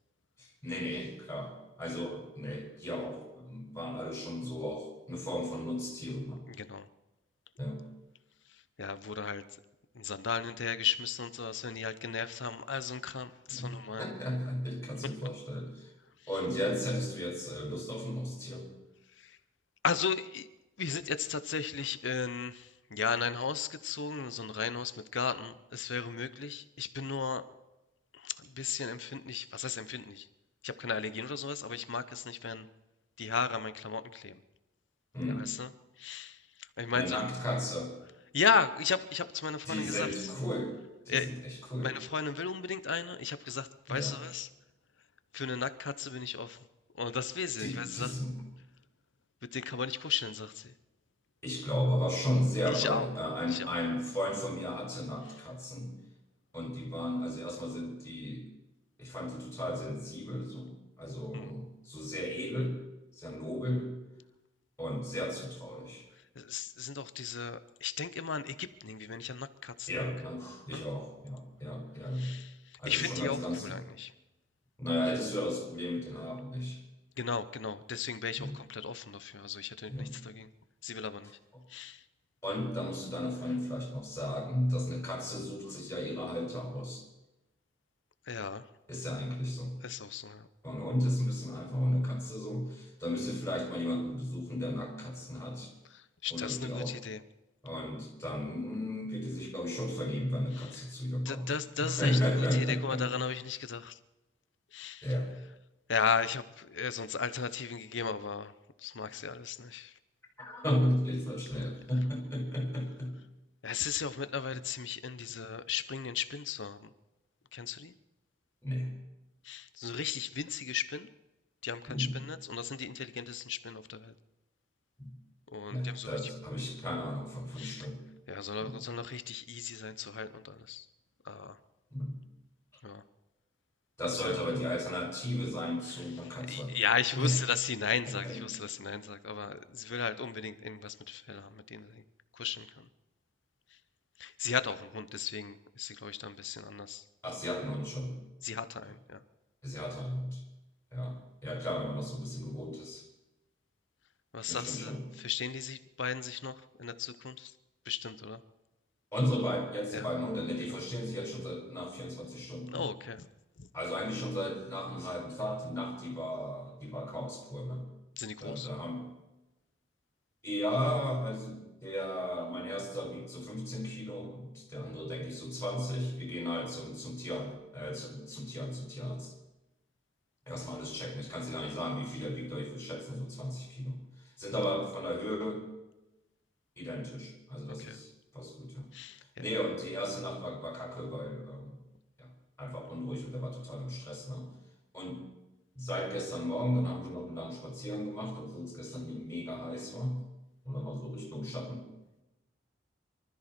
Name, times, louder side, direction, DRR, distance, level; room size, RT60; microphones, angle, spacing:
voice 1, 0.4-1.5 1.8-6.4 7.6-7.8 13.5-15.9 16.3-18.7 35.1-35.6 36.9-37.9 39.7-40.8 41.0-41.9 43.9-44.2 47.6-48.3 51.4-55.9 56.5-58.4 59.0-62.8 63.2-63.9 64.8-66.1 69.9-72.4 72.8-73.8 74.8-76.8 78.4-78.6 79.9-80.2 82.4-87.1 88.9-89.8 90.6-95.7 96.3-96.9 97.6-101.5 101.8-103.2 105.0-105.3 110.4-113.2 118.6-118.9 121.9-122.2 125.0-125.1 125.7-128.0 128.6-128.8 131.9-132.2 134.0-136.8 137.2-137.4 138.0-138.4 147.2-148.2 149.6-150.4 150.9-153.0 154.5-155.0 159.1-162.8 163.7-167.9 168.4-169.1 170.4-179.3 180.5-184.0 184.4-185.6 186.8-188.9 189.4-191.8 192.2-192.3 192.6-194.5 194.9-195.3 195.8-200.2 200.6-201.9, left 1 dB, 15° left, 0 dB, 4.8 m, -35 dB
voice 2, 6.5-6.9 8.8-9.4 9.9-14.1 19.2-19.4 19.8-20.5 20.8-27.5 28.1-30.3 30.6-32.7 33.2-34.4 35.3-35.7 36.0-37.3 38.3-40.3 41.1-41.3 41.8-44.5 45.3-46.6 46.9-48.1 49.5-50.7 52.7-53.1 53.5-53.7 61.3-61.5 66.3-69.9 70.7-70.8 72.1-74.1 77.2-80.5 80.8-81.3 81.7-82.0 88.3-88.6 89.8-90.5 95.9-97.2 100.5-100.8 101.2-104.0 104.7-105.1 105.9-108.5 108.8-109.9 113.6-116.9 117.5-117.9 119.4-121.1 121.6-124.1 125.5-126.2 127.6-127.9 128.3-130.9 131.2-131.6 132.8-133.0 134.0-134.4 136.2-142.0 142.3-142.9 144.2-147.0 148.4-149.2 154.3-157.5 157.9-158.4 159.9-160.1 162.7-163.3 163.6-163.7 168.2-168.7 187.8-188.0 188.9-189.4, left 6 dB, 80° left, 15 dB, 0.8 m, -35 dB
24.5 x 13.5 x 4.3 m, 0.97 s
head